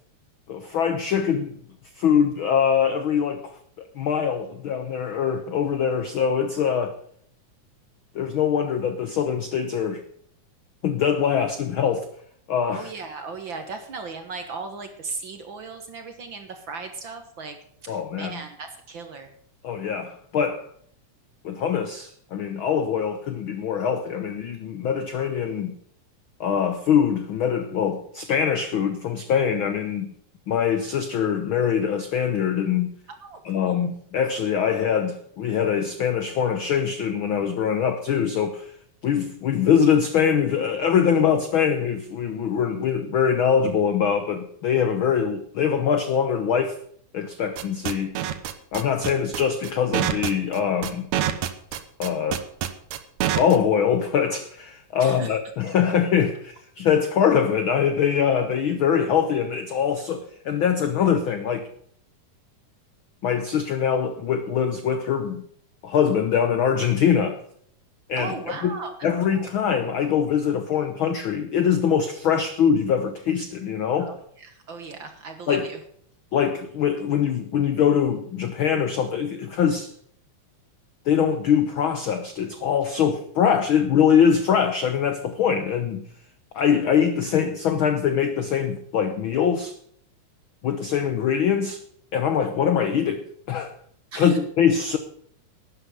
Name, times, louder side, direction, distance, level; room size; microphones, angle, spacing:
voice 1, 0.5-1.6 2.0-7.0 8.1-10.0 10.8-12.1 12.5-12.9 17.9-18.4 19.6-20.7 21.4-25.8 26.4-30.1 30.5-32.9 33.4-38.7 39.0-46.8 47.1-48.2 48.7-51.1 52.0-52.4 53.4-61.7 63.2-65.4 65.8-67.4 68.1-68.3 68.6-68.7 69.0-74.1 75.5-75.7 76.3-79.9 81.1-86.0 86.5-89.7 90.6-91.8 92.1-93.7 94.1-95.0, left 7 dB, 85° left, 1.1 m, -23 dB
voice 2, 12.7-19.3 33.2-33.9 55.0-55.4 68.1-68.9 69.3-69.5 74.0-75.8 94.1-94.4, right 4 dB, 50° right, 1.6 m, -37 dB
sound 1, 47.6-53.6, right 11 dB, 70° right, 2.1 m, -25 dB
12.0 x 9.8 x 6.8 m
omnidirectional pair, 3.6 m